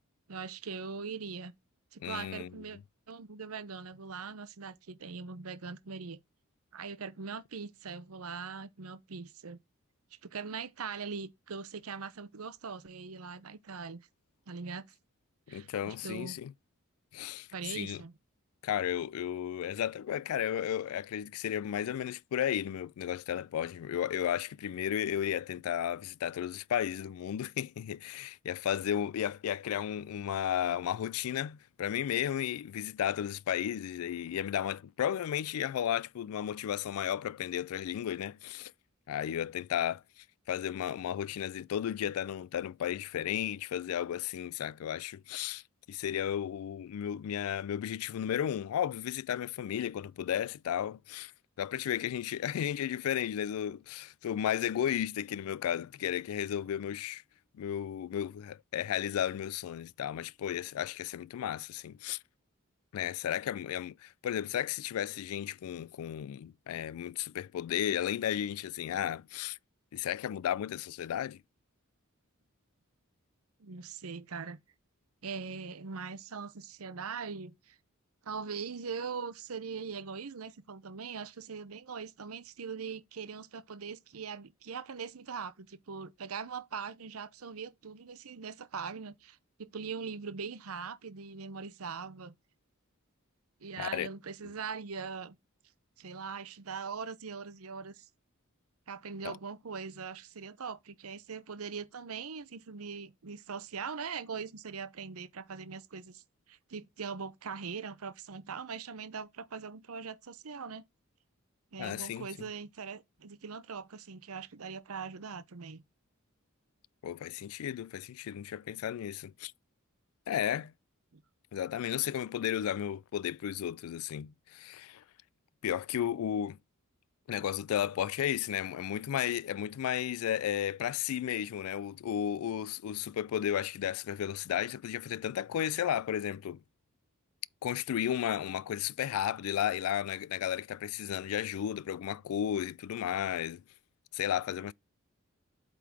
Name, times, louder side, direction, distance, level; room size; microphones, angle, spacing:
voice 1, 0.3-1.5 1.9-2.8 3.1-6.2 6.7-9.6 10.2-14.0 14.5-14.9 15.5-16.4 17.5-18.1 73.6-74.6 75.2-77.8 78.2-92.3 93.6-95.4 96.0-98.1 98.9-110.8 111.7-115.8 121.1-121.2, right 5 dB, 85° right, 0.8 m, -41 dB
voice 2, 2.0-2.5 15.5-16.5 17.1-18.0 18.6-38.7 39.1-40.0 40.5-45.6 45.9-51.3 51.6-57.2 57.6-62.2 62.9-69.6 69.9-71.4 93.8-94.1 99.2-99.4 111.8-112.3 117.0-119.5 120.3-120.7 121.5-125.0 125.6-126.6 127.3-136.6 137.6-143.6 144.1-144.7, left 10 dB, 80° left, 0.3 m, -33 dB
8.2 x 3.8 x 4.7 m
head